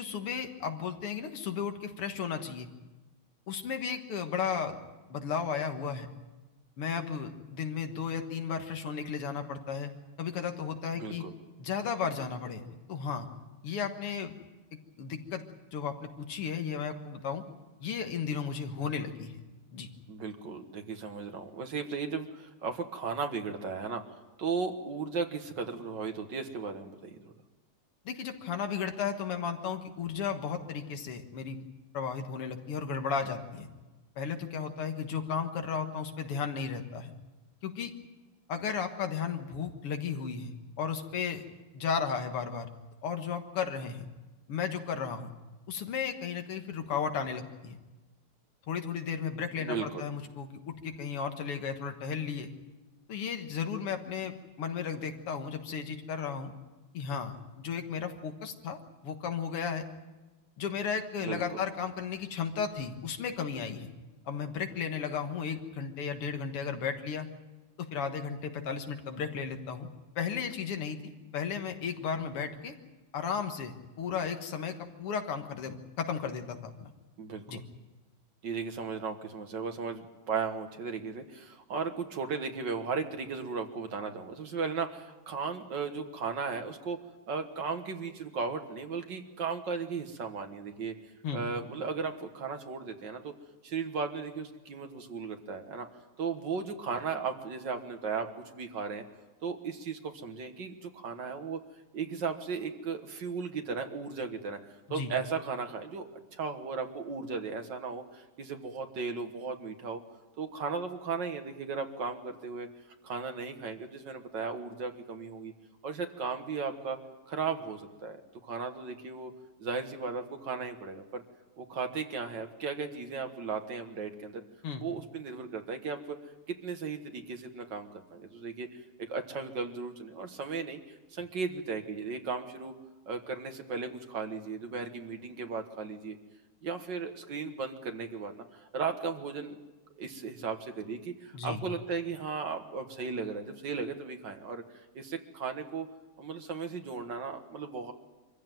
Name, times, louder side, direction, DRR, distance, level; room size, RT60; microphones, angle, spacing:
voice 1, 0.0-2.7 3.5-4.8 5.1-6.1 6.8-9.9 10.2-11.2 11.6-12.6 12.9-13.3 13.6-14.3 15.0-15.4 15.7-17.4 17.8-19.4 19.7-19.9 28.1-31.6 31.9-33.7 34.2-37.1 37.6-37.9 38.5-41.4 41.7-42.7 43.0-44.1 44.5-45.3 45.7-47.8 48.7-52.5 53.1-56.5 56.9-59.8 60.6-63.9 64.3-67.3 67.8-69.9 70.2-72.7 73.1-76.9 77.5-77.6 91.2-91.5 104.9-105.1 124.6-124.8 141.3-141.6, left 6 dB, 90° left, 6 dB, 2.5 m, -34 dB
voice 2, 10.9-11.3 20.1-27.2 49.6-50.1 61.2-61.6 77.2-77.6 78.4-87.0 87.3-90.9 91.3-93.3 93.6-95.9 96.2-98.3 98.5-99.0 99.4-101.6 101.9-104.6 104.9-110.0 110.4-112.7 113.0-115.5 115.8-117.0 117.3-119.3 119.6-121.2 121.6-124.4 124.8-126.2 126.5-130.8 131.1-132.7 133.1-136.2 136.6-139.6 140.0-144.6 145.0-145.9 146.2-147.9, right 5 dB, 55° right, 7 dB, 2.0 m, -36 dB
24.5 x 15.0 x 9.2 m, 1.2 s
omnidirectional pair, 2.4 m